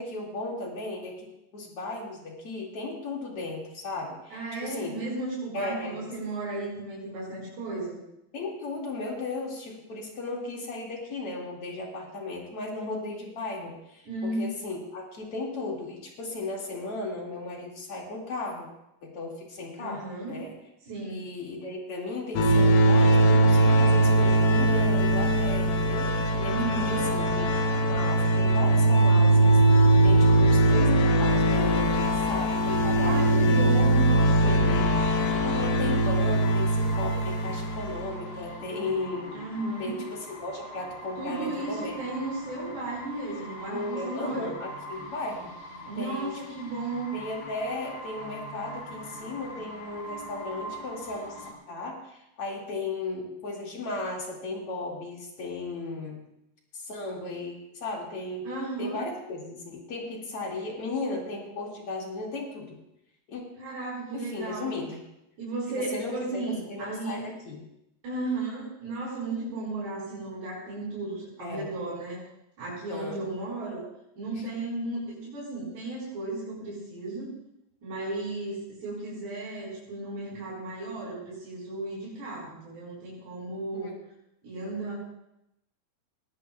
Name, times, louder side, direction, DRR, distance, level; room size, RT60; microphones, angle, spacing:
voice 1, 0.0-5.0 5.5-6.1 8.3-18.7 19.0-20.5 21.1-26.6 26.8-27.5 27.9-33.7 34.4-35.0 35.4-39.3 39.8-41.9 43.7-45.5 46.0-46.4 47.1-51.4 51.7-56.2 56.7-58.5 58.8-62.8 63.3-63.4 64.1-65.0 65.7-67.6 71.4-71.7 72.9-73.2 83.7-84.0, left 2 dB, 40° left, -1 dB, 2.6 m, -35 dB
voice 2, 4.3-8.0 14.1-14.5 19.8-20.4 20.9-21.3 26.4-27.0 33.0-34.7 39.3-40.0 41.2-44.5 45.9-47.1 58.4-59.0 63.6-64.7 65.4-67.2 68.0-72.2 72.6-73.9 74.2-77.3 77.8-83.9 84.4-85.0, right 2 dB, 75° right, -9 dB, 6.9 m, -34 dB
sound 1, 22.4-38.3, right 1 dB, 70° left, 2.6 m, -21 dB
sound 2, 34.6-51.5, equal, 85° left, 4.3 m, -42 dB
20.5 x 18.0 x 2.4 m, 0.83 s
omnidirectional pair, 4.8 m